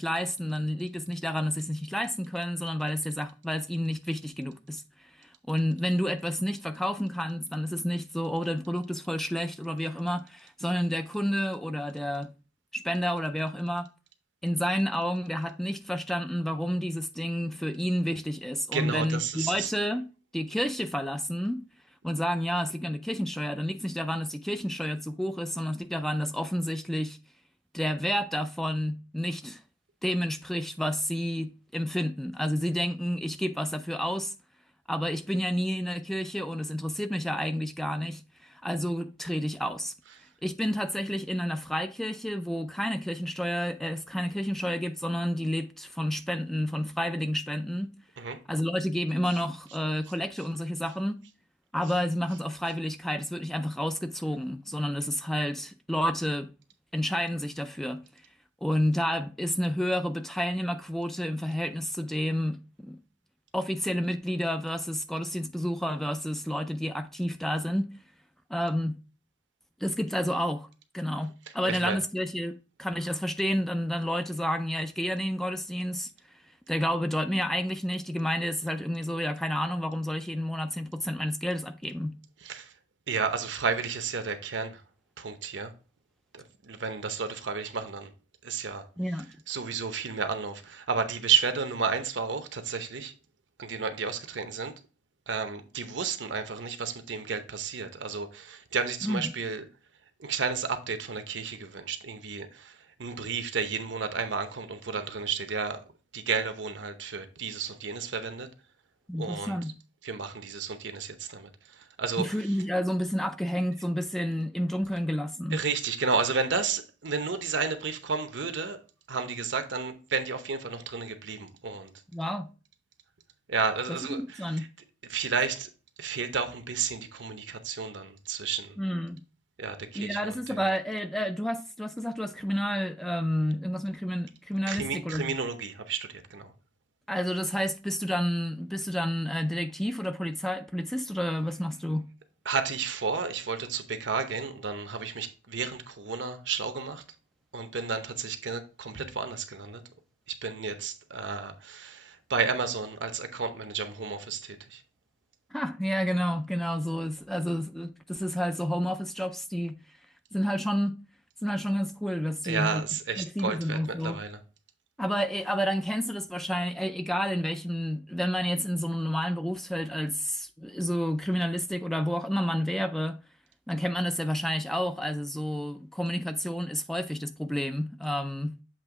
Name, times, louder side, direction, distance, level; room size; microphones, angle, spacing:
voice 1, 0.0-12.3 12.7-13.9 14.4-21.6 22.0-27.2 27.7-29.6 30.0-34.3 34.9-39.9 40.4-47.9 48.5-51.2 51.7-56.5 56.9-58.0 58.6-63.0 63.5-67.9 68.5-69.0 69.8-70.7 70.9-76.1 76.7-82.2 89.0-89.3 99.0-99.3 109.1-109.7 112.2-115.6 122.1-122.5 124.1-124.7 128.8-129.2 130.0-135.4 137.1-142.1 155.5-159.8 160.3-161.0 161.4-162.8 163.2-164.2 165.0-173.2 173.7-178.6, equal, ahead, 0.3 m, -30 dB
voice 2, 18.7-19.7 48.2-48.4 71.6-72.0 82.4-82.7 83.1-84.8 85.2-85.7 86.3-88.1 88.4-88.8 89.5-93.1 93.6-94.7 95.3-99.6 100.2-105.8 106.1-108.5 109.2-109.6 110.0-112.4 115.5-118.8 119.1-121.9 123.5-124.7 125.1-125.7 126.0-128.8 129.6-130.6 134.7-136.5 142.4-147.0 147.5-149.8 150.3-154.8 162.4-164.4, right 5 dB, 75° right, 0.9 m, -32 dB
7.5 x 3.0 x 4.8 m
head